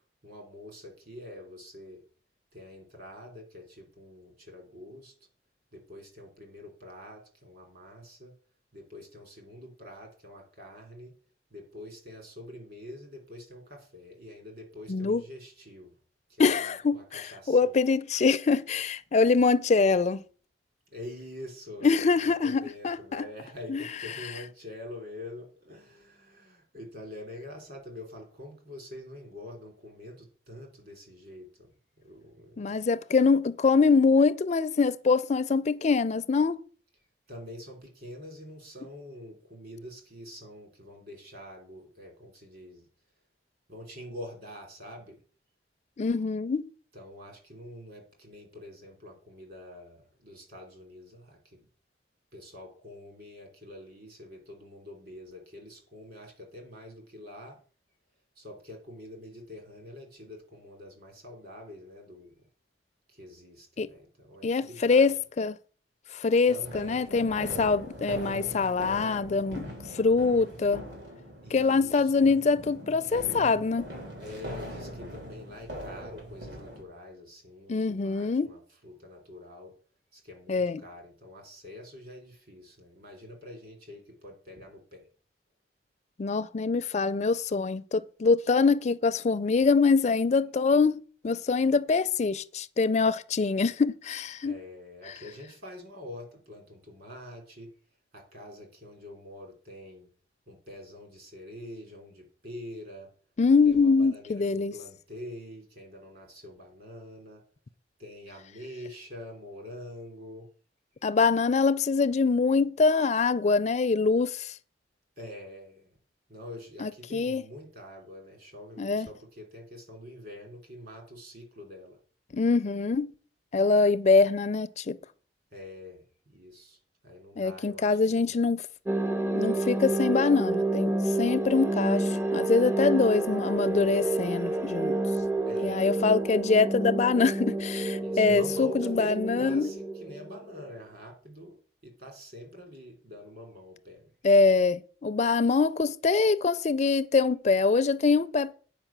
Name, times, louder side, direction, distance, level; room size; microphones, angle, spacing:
voice 1, 0.2-2.0 2.5-5.1 5.7-8.3 8.7-11.1 11.5-15.9 16.3-17.8 20.9-31.7 32.0-32.8 37.3-42.9 43.7-45.2 46.9-51.7 52.3-57.6 58.4-62.4 63.1-65.2 66.5-67.2 71.4-72.1 74.2-79.7 80.1-85.1 94.4-97.7 98.1-100.1 100.5-103.1 103.6-107.4 108.0-110.5 115.2-115.9 116.3-122.0 125.5-126.8 127.0-128.4 135.4-135.9 138.0-144.1, left 1 dB, 55° right, 3.4 m, -45 dB
voice 2, 14.9-15.2 16.4-20.2 21.8-23.2 23.7-23.9 32.6-36.6 46.0-46.6 63.8-63.9 64.4-65.5 66.1-69.7 70.0-70.8 71.5-73.9 77.7-78.5 80.5-80.8 86.2-91.0 91.2-94.6 103.4-104.7 111.0-114.5 116.8-117.4 118.8-119.1 122.3-123.1 123.5-125.0 127.4-128.6 129.3-130.9 131.2-135.0 135.6-139.7 144.2-148.5, left 4 dB, 40° left, 0.4 m, -24 dB
sound 1, 66.6-76.8, equal, 75° right, 3.4 m, -41 dB
sound 2, 128.9-140.6, right 2 dB, 15° right, 0.5 m, -29 dB
9.0 x 5.2 x 7.3 m
head